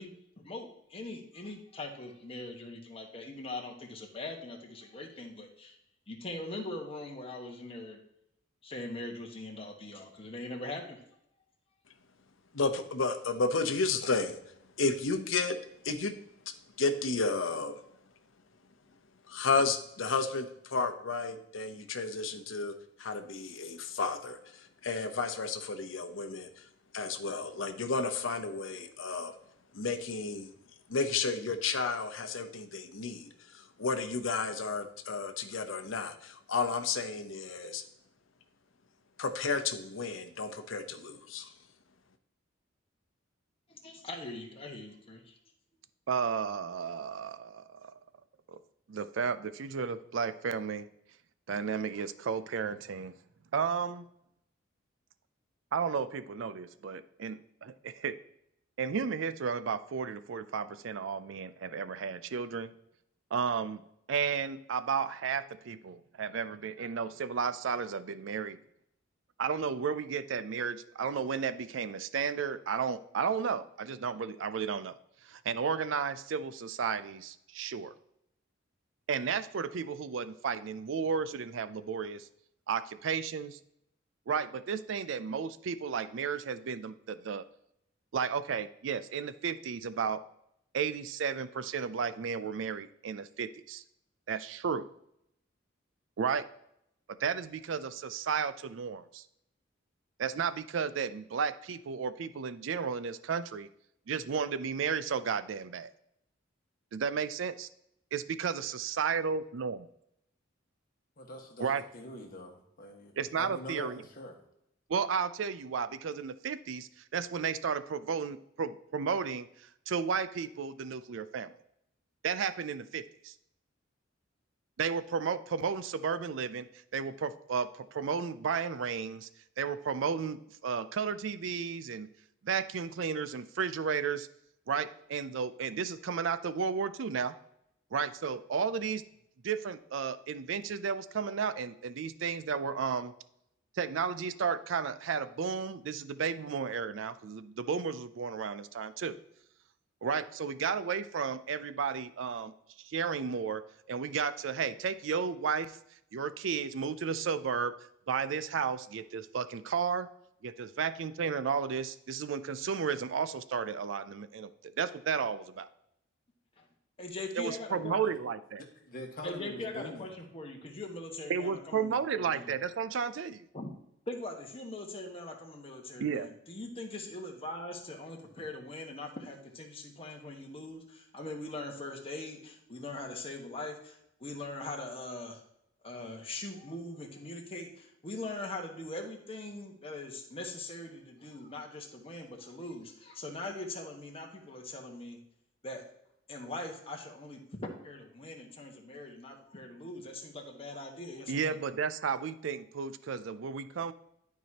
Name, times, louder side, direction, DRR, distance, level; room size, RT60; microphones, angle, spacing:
voice 1, 0.0-5.8 6.1-8.0 8.6-11.0 43.7-45.3 166.6-166.7 167.0-168.1 169.2-172.5 173.5-173.7 174.1-185.4 185.8-195.2 195.6-195.8 196.3-201.6, left 2 dB, 30° left, 1 dB, 1.3 m, -42 dB
voice 2, 12.5-14.4 14.8-15.6 15.8-16.1 16.8-17.8 19.3-22.7 23.0-26.5 26.9-29.3 29.7-30.5 30.9-37.8 39.2-41.5, left 4 dB, 80° left, 7 dB, 0.8 m, -32 dB
voice 3, 46.1-47.9 48.9-50.9 51.5-53.1 53.5-54.0 55.7-58.1 58.8-62.7 63.3-63.8 64.1-68.6 69.4-75.0 75.3-77.9 79.1-82.3 82.7-83.6 84.3-87.4 88.1-90.2 90.7-93.8 94.3-94.9 96.2-96.5 97.2-99.2 100.2-103.7 104.1-105.9 106.9-107.7 108.1-109.8 111.6-111.8 113.2-114.0 114.9-119.5 119.9-121.5 122.2-123.3 124.8-126.7 126.9-129.3 129.6-132.1 132.4-134.3 134.7-137.3 137.9-139.0 139.4-143.1 143.8-149.2 150.0-152.5 152.8-153.6 153.9-155.8 156.1-157.7 158.1-160.1 160.4-164.5 164.8-165.7 167.4-168.6 171.3-173.5 176.0-176.3 201.3-203.9, right 6 dB, 70° right, 14 dB, 0.4 m, -33 dB
voice 4, 111.2-114.3 167.7-168.0 168.3-168.4 168.6-170.1, left 1 dB, 50° left, 2 dB, 1.5 m, -45 dB
12.0 x 4.7 x 2.9 m, 0.77 s
head